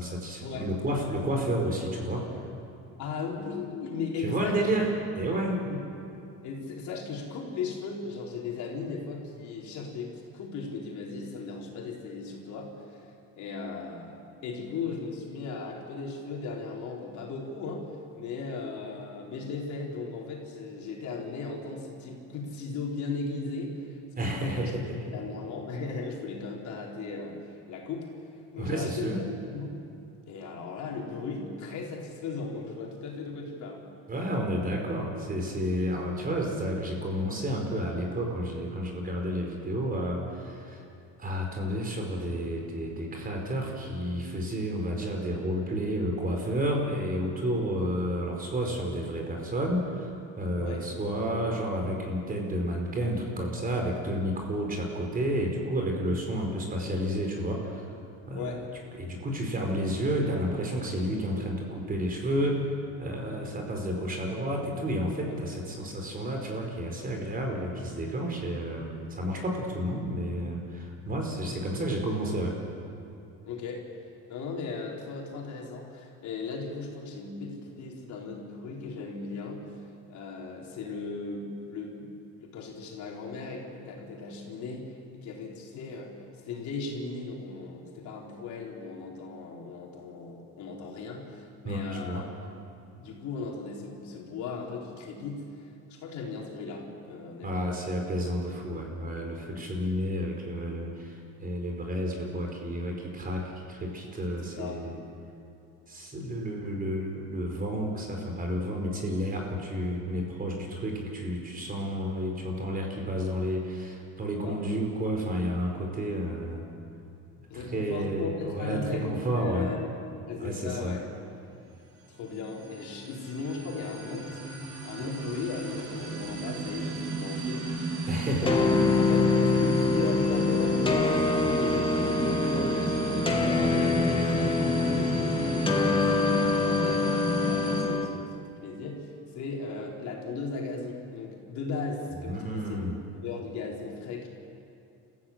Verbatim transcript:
satisfait. Le, coiffe, le coiffeur aussi, tu vois. Ah oui, mais... Tu vois le délire? Et ouais. Et sache que je coupe les cheveux, genre j'ai des amis des fois qui cherchent des petites coupes et je me dis vas-y, ça me dérange pas d'essayer sur toi. Et, euh, et du coup, je me suis mis à couper les cheveux dernièrement, bon, pas beaucoup, hein, mais, euh, mais je l'ai fait. Donc en fait, j'ai été amené à entendre ces petits coups de ciseaux bien aiguisés. C'est ce que j'ai fait dernièrement. Je voulais quand même pas rater euh, la coupe. Donc là, c'est sûr. Et alors là, le bruit, très satisfaisant. Donc je vois tout à fait de quoi tu parles. Ouais, on est d'accord. C'est, c'est, alors, tu vois, ça, j'ai commencé un peu à l'époque, quand, j'ai- quand je regardais les vidéos, euh, à tomber sur des, des- des créateurs qui faisaient, on va dire, des roleplays euh, coiffeurs et autour, euh, alors soit sur des vraies personnes, euh, Ouais. soit genre avec une tête de mannequin, un truc comme ça, avec deux micros de chaque côté et du coup avec le son un peu spatialisé, tu vois. Ouais. Euh, tu- et du coup, tu fermes les yeux, tu as l'impression que c'est lui qui est en train de te couper les cheveux, euh, ça passe de gauche à droite et tout, et en fait, tu as cette sensation-là, tu vois, qui est assez agréable, euh, qui se déclenche, et euh, ça marche pas pour tout le monde, mais euh, moi, c'est c'est comme ça que j'ai commencé. Ouais. Ok. Non, non, mais euh, trop, trop intéressant. Et là, du coup, je crois que j'ai une petite idée aussi d'un autre bruit que j'aime bien. Euh, c'est le, le, le- Quand j'étais chez ma grand-mère et qu'on était à côté de la cheminée, et qu'il y avait, tu sais, euh, c'était une vieille cheminée, donc on- c'était pas un poêle où on entend, où on entend, on entend rien. Mais Ouais, je vois. euh, du coup, on entendait ce, ce bois un peu qui crépite. Je crois que j'aime bien ce bruit-là, euh, des Ah, fois. c'est apaisant de fou, ouais. Ouais, le feu de cheminée avec le, le- et les braises, le bois qui, ouais, qui craque, qui crépite, euh, C'est c'est ça. c'est le, le, le, le- le vent, que ça, enfin pas le vent, mais tu sais, l'air quand tu es proche du truc et que tu, tu sens et tu entends l'air qui passe dans les, dans les Ouais. conduits ou quoi, enfin il y a un côté euh, Réconfortant, très, peut-être ouais, très même. confort, ouais. Ouais, c'est Ouais, c'est ça, ça. ouais. Trop bien. Et je- sinon, je crois qu'il y a un autre, un autre bruit, alors je ne comprends pas, ça y est, je suis en film. Euh, en fait, celui qui euh, nous interroge sur la technologie, euh, plaisir, c'est euh, la tondeuse à gazon. Donc, de base, comme tu dis, c'est Hmm. l'odeur du gazon frais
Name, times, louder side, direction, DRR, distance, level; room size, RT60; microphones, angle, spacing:
voice 1, 0.0-2.4 4.2-4.9 5.1-5.6 24.2-25.1 28.6-29.2 34.1-40.8 41.2-50.1 50.4-57.9 58.3-58.5 58.9-72.6 91.6-92.2 97.4-105.0 105.9-116.6 117.5-119.7 120.4-121.0 128.1-128.6 142.2-142.9, equal, 25° right, 2 dB, 4.8 m, -31 dB
voice 2, 3.0-4.6 5.7-5.8 6.4-13.1 13.4-17.8 18.1-24.7 25.1-27.4 27.7-28.1 28.5-29.2 29.5-29.9 30.3-33.8 50.5-50.8 58.3-58.6 65.3-65.5 73.5-73.8 74.3-79.6 80.1-82.1 82.4-86.1 86.4-92.3 93.0-97.7 104.3-104.8 114.4-114.6 117.5-119.9 120.3-121.0 122.1-124.4 124.8-127.7 128.4-128.7 129.0-142.9 143.1-144.3, left 4 dB, 60° left, -1 dB, 4.6 m, -37 dB
sound 1, 122.1-137.8, right 2 dB, 80° right, 5.5 m, -34 dB
sound 2, 128.5-138.1, left 3 dB, 15° left, 2.5 m, -25 dB
28.0 x 15.0 x 7.7 m, 2.6 s
cardioid pair, 115°, 33 cm